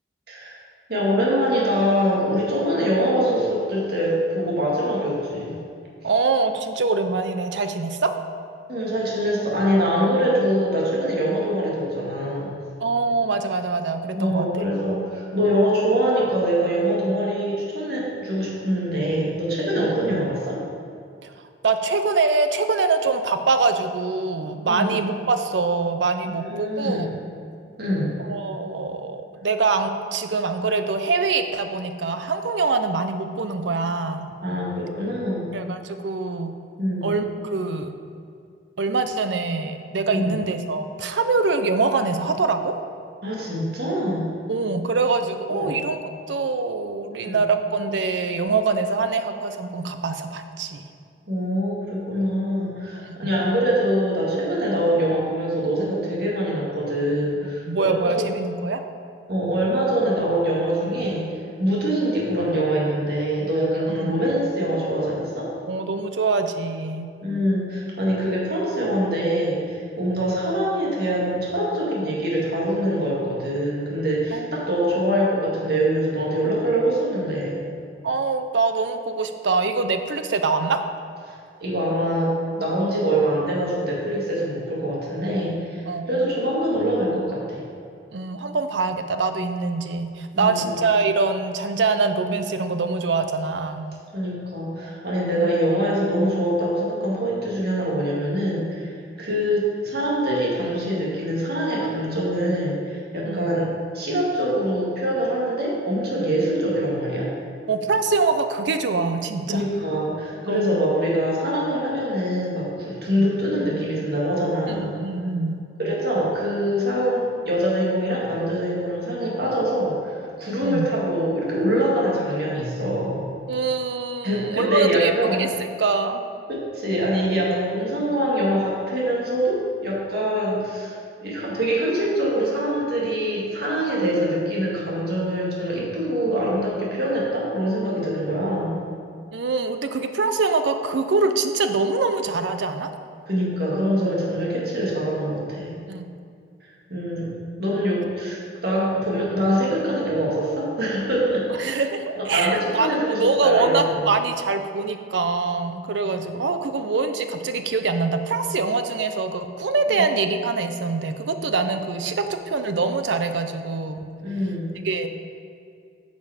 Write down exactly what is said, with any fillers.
야, 오랜만이다. 우리 저번에 영화 봤었을 때 그거 마지막이었지. 어, 진짜 오랜만이네. 잘 지냈어? 응, 잘 지냈어. 아니, 나 아무래도 나 최근에 영화 동아리 들었잖아. 어, 맞아, 맞아, 맞아. 그랬던 것 어, 같아. 그래서 너 영화 좋아하니까 내가 영화 동아리 추천해주고 싶었는데, 너 최근에 어떤 영화 봤어? 나 최근에, 최근에는 좀 바빠가지고 많이 응, 못 봤어. 많이 못 보고, 응, 응. 어, 내가 안- 지금 안 그래도 해외에 있다 보니까 한국 영화는 많이 못 보는 거야. 아, 그렇구나. 그래가지고, 얼, 응, 그, 얼마 전에 내가 있는 응. 데서 파묘를 영화관에서 하더라고? 아, 진짜? 어, 그래가지고, 어, 이런 것도 응. 우리나라 건데 영화관에서 하네 하고 해서 한번 가봐서 봤지. 오, 그랬구나. 응, 아니, 응. 안 그래도 나 최근에 나온 영화 보면서 너 생각 되게 많이 났거든. 뭐야, 얼마 뭐야, 전, 재밌는 거야? 어, 얼마 전에 나온 영화 중에 무드 인디고라는 영화 있는데 너 약간 그런 응. 로맨스 영화 좋아하지 않았어? 어, 너무 좋아하지. 음, 아니 그게 프랑스 영화인데 뭔가 사랑에 대한 철학적인 얘기를 다루는 거였거든. 근데 어, 딱 너가 좋아할 것 같은 내용이어서 너한테 연락하려고 했었는데 어, 나 너무 보고 싶다. 이거 넷플릭스에 나왔나? 이거 아마 나온 지가 얼마 안 돼가지고 넷플릭스에서 못 볼 것 같은데 어, 그래도 조만간 올라갈 것 같아. 음, 한번 봐야겠다. 나도 있는지. 나 음. 진짜 이런 잔잔한 로맨스 이런 거 너무 좋아하잖아. 그러니까 아니 내가 이 영화에서 너무 좋았다고 생각한 포인트 중에 하나가 뭐냐면은 그 사람들이 당시에 느끼는 사랑의 감정을 음. 약간 시각적으로 표현을 하는데 엄청 예술적이란 말이야. 어, 프랑스 영화가 그게 좋아, 진짜. 그러니까 그래서 어, 막 우리가 사랑을 하면은 막 구- 둥둥 뜨는 느낌이 든다고 음, 하잖아. 음, 음. 그래서 그 상 여자 주인공이랑 남자 주인공이랑 사랑에 빠져서 구름을 음. 타고 이렇게 올라가는 장면이 있어. 음, 근데 얼마나 이게 또 예쁘게 약간 했을까? 그치. 아니, 이게 약간 공상과학 영화 같으면서도 약간 이- 되게 현실적으로 사람들이 사랑에 대해서 느끼는 감정을 정말 이쁘고 아름답게 표현했다? 그런 생각이 드는 거야. 음, 근데 그게 프랑스 영화가 그거를 진짜 너무너무 잘하지 않아? 그니까 그런 점에 장면 캐치를 잘하는 것 같아. 음. 음, 너는 요, 난 보면, 난 생각하는 영화 없었어? 어, 나한테 나는 추천해주고 뭐 싶다, 너가 이런 워낙 거. 많이 잘 보니까 그래가지고 아 그거 뭔지 갑자기 기억이 안 난다. 프랑스 영화 중에서 그 꿈에 음, 대한 얘기가 하나 있었는데 그것도 나는 그 시각적 표현을 너무 잘해가지고 음, 되게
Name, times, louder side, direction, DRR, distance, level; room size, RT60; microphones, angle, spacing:
voice 1, 0.9-5.5 8.7-12.6 14.1-20.6 24.7-24.9 26.3-27.1 27.8-28.2 34.4-35.5 36.8-37.2 40.1-40.3 43.2-44.2 45.5-45.8 47.1-47.4 51.3-57.6 58.0-58.2 59.3-61.3 61.6-65.5 67.2-77.6 81.6-87.6 90.3-90.7 94.1-103.7 103.9-107.3 109.5-115.0 115.8-123.2 124.2-125.4 126.5-138.8 143.3-145.8 146.9-151.8 152.1-154.1 156.3-156.4 159.9-160.0 164.2-164.7, equal, 60° right, -4 dB, 2.0 m, -24 dB
voice 2, 6.0-8.1 12.8-14.5 19.8-20.2 21.2-21.3 21.6-27.2 28.2-34.2 35.5-36.6 37.0-37.9 38.8-42.7 44.5-46.0 46.3-50.9 53.0-53.3 57.7-58.8 63.9-64.2 65.7-67.1 74.3-74.5 78.0-80.8 85.9-86.3 88.1-93.9 95.4-95.5 103.2-103.5 107.7-109.7 110.5-110.8 113.2-113.3 114.7-115.6 120.6-120.9 123.5-125.1 125.4-125.5 125.8-126.2 139.3-142.9 145.9-146.1 151.6-164.1 164.8-165.1, right 4 dB, 90° right, 8 dB, 0.6 m, -24 dB
9.2 x 5.3 x 4.9 m, 2.4 s
head